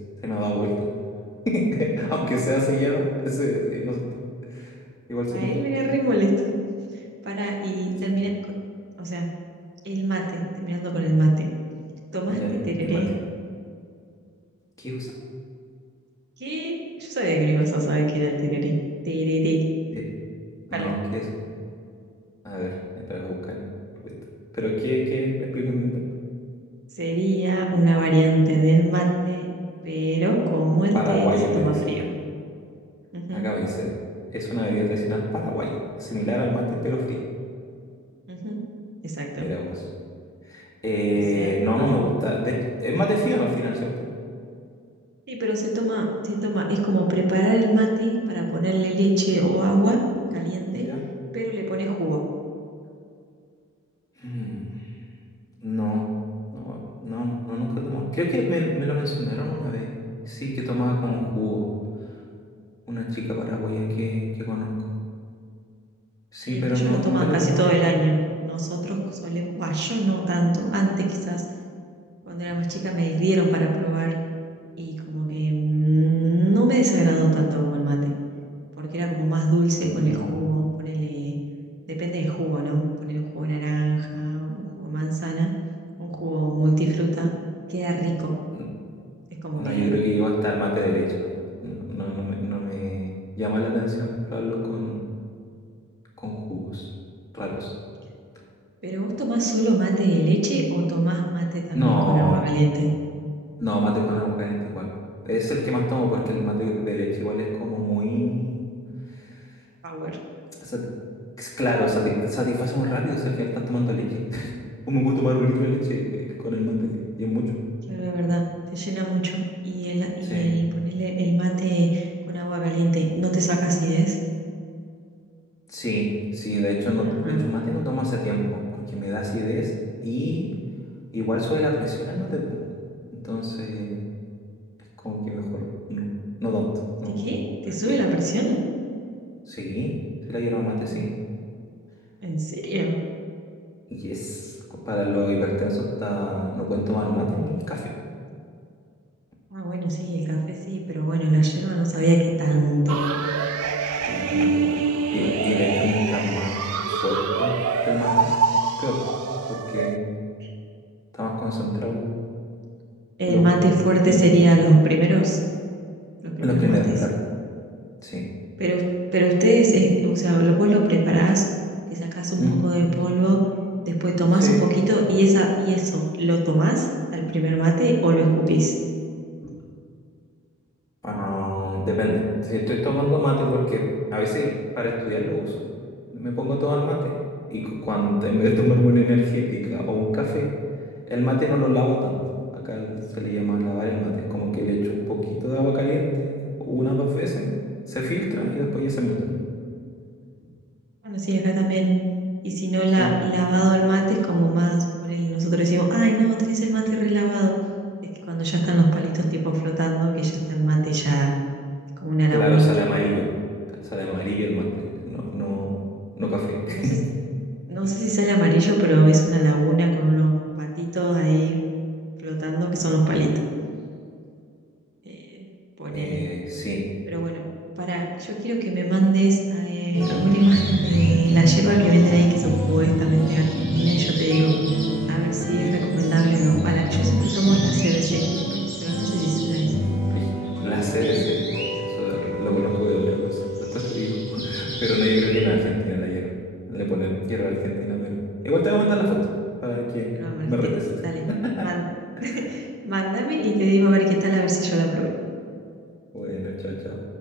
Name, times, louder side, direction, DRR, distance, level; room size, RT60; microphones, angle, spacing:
voice 1, 0.2-0.7 1.5-4.2 4.5-4.7 5.1-5.5 12.3-13.0 14.8-15.1 19.9-20.0 20.7-21.2 22.4-23.7 24.0-24.1 24.5-26.0 30.9-31.9 33.3-33.9 34.3-37.2 39.4-39.8 40.5-44.1 50.7-51.0 54.2-54.7 55.6-56.1 56.5-60.0 60.3-61.7 62.9-64.7 66.3-67.7 79.9-80.3 88.6-88.7 89.6-95.0 96.2-96.9 97.3-97.7 101.7-102.4 103.6-104.9 105.2-108.6 110.6-110.9 111.4-114.5 114.9-117.5 120.2-120.5 125.7-126.1 126.3-128.6 128.9-129.7 130.0-130.5 131.1-132.6 133.2-134.1 135.0-136.1 136.4-136.7 137.0-137.4 139.5-139.9 140.3-141.1 143.9-144.5 144.9-147.9 154.1-154.8 155.1-156.6 156.9-158.3 158.8-159.0 159.5-160.2 161.1-162.2 163.3-163.5 164.1-164.2 166.4-167.1 168.0-168.2 172.4-172.6 174.4-174.6 179.4-179.5 181.0-183.8 184.1-185.6 186.1-187.2 187.5-190.5 191.1-192.2 192.5-197.6 197.9-199.3 203.0-203.1 212.3-213.3 213.8-215.8 216.2-217.1 225.9-226.8 240.1-240.4 240.6-241.4 241.8-246.3 246.7-249.3 249.6-250.8 251.3-251.7 252.3-252.4 256.1-257.0, equal, 15° left, -3 dB, 1.9 m, -25 dB
voice 2, 5.3-6.5 7.2-8.3 9.0-9.3 9.8-11.5 12.1-13.1 16.4-18.7 19.0-19.6 20.7-20.9 27.0-29.4 29.8-31.3 31.5-32.1 33.1-33.5 38.3-38.6 39.0-39.5 41.3-41.5 45.3-50.0 50.3-50.9 51.3-52.2 66.5-71.4 72.2-74.1 74.8-78.1 78.8-81.3 81.9-85.5 86.0-87.3 87.7-88.3 89.4-89.9 98.8-102.9 109.8-110.2 117.9-124.2 127.0-127.4 137.2-138.6 140.9-141.0 142.2-143.0 149.5-153.0 163.2-165.4 166.2-167.0 168.6-168.8 169.1-171.4 171.9-173.4 173.8-178.7 201.0-201.9 202.4-207.5 208.2-211.3 212.0-212.7 216.7-216.8 217.7-221.6 222.2-223.3 225.0-225.5 225.8-226.2 227.1-227.4 227.8-234.5 235.1-238.2 238.8-239.7 242.3-242.7 250.1-251.3 251.6-251.8 252.2-255.1, right 1 dB, 50° right, 1 dB, 1.3 m, -22 dB
sound 1, 152.9-160.0, right 5 dB, 80° right, 0.5 m, -24 dB
sound 2, 229.9-245.7, equal, 15° right, 2.6 m, -27 dB
12.5 x 5.0 x 7.0 m, 2.2 s
head